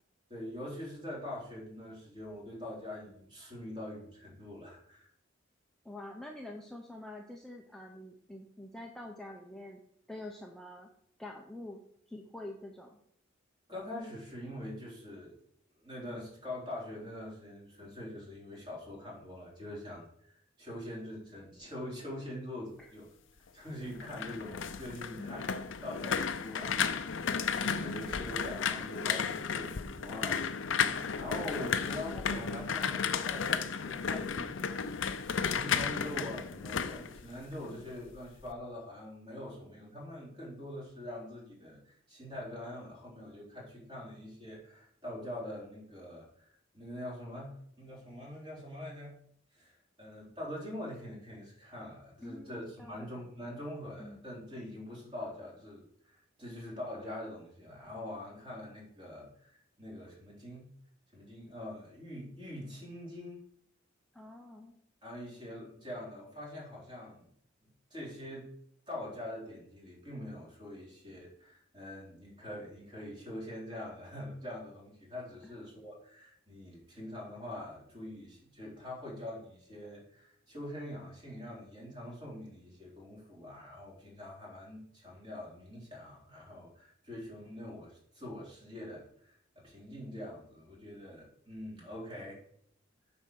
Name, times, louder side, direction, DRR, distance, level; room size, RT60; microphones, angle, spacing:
voice 1, 0.3-5.1 13.7-15.3 15.8-23.1 23.5-25.5 25.8-46.4 46.7-49.1 49.5-60.7 61.1-63.4 65.0-67.3 67.6-68.5 68.9-92.4, left 1 dB, 25° right, -4 dB, 3.7 m, -44 dB
voice 2, 5.8-9.8 10.1-10.9 11.2-11.8 12.1-13.0 22.8-22.9 25.2-25.4 52.2-53.2 54.0-54.2 64.1-64.8 75.4-75.5, left 1 dB, ahead, 0 dB, 0.7 m, -46 dB
sound 1, 23.8-37.8 38.2-38.5, left 6 dB, 70° left, 0.6 m, -33 dB
8.9 x 4.4 x 6.4 m, 0.69 s
head